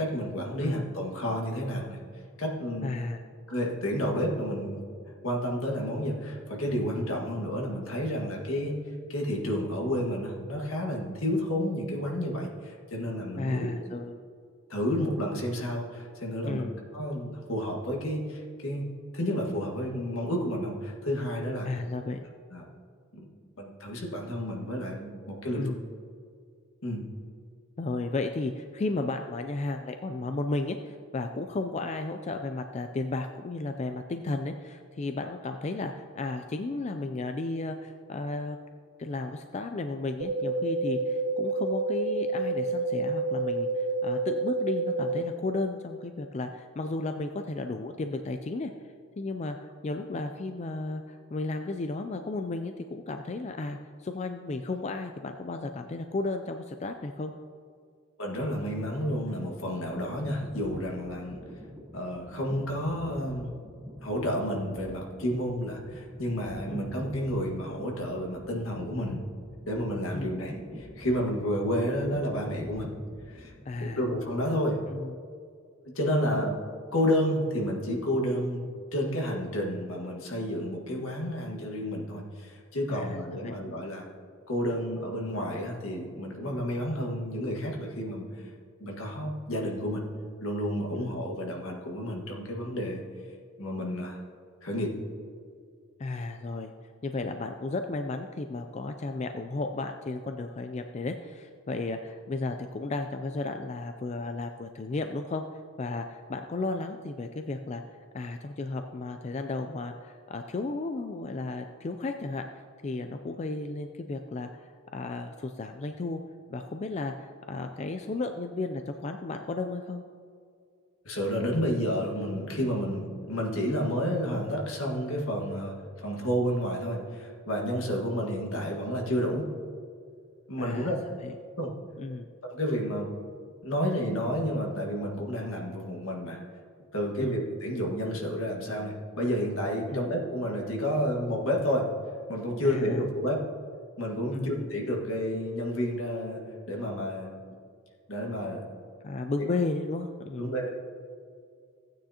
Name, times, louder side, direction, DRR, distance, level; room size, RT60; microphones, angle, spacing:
voice 1, 0.0-2.0 2.4-2.9 3.5-4.8 5.2-8.8 9.1-13.7 14.7-16.6 16.9-18.9 19.1-21.7 22.5-22.6 23.1-23.3 23.6-25.7 26.8-27.1 58.2-61.4 61.9-63.5 64.0-69.2 69.7-72.9 73.3-73.5 73.8-74.8 75.8-76.5 76.9-78.6 78.9-84.1 84.5-88.4 88.8-90.1 90.4-93.0 93.6-94.2 94.6-94.9 121.1-129.5 130.5-130.9 131.6-131.7 132.5-133.1 133.6-136.4 136.9-141.9 142.3-143.5 144.0-147.3 148.1-148.7 149.4-149.5 150.4-150.7, equal, 75° left, -1 dB, 1.8 m, -30 dB
voice 2, 2.8-3.2 13.4-14.2 16.4-16.8 21.6-22.2 25.5-25.9 27.8-38.6 39.0-48.7 49.2-49.6 49.8-57.3 66.7-66.9 70.1-70.3 73.7-74.0 74.9-75.3 76.3-76.5 82.9-83.5 91.0-91.1 96.0-96.7 97.0-105.4 105.8-107.8 108.1-112.5 112.8-116.2 116.5-120.0 130.6-130.9 131.2-131.3 132.0-132.3 137.2-137.4 139.9-140.1 142.6-143.1 144.3-144.7 149.0-150.5, left 3 dB, 30° left, 6 dB, 0.4 m, -34 dB
sound 1, 40.2-45.2, right 3 dB, 90° right, 1.5 m, -29 dB
sound 2, 59.5-74.6, equal, 10° right, 1.1 m, -46 dB
15.5 x 9.0 x 2.9 m, 2.2 s
head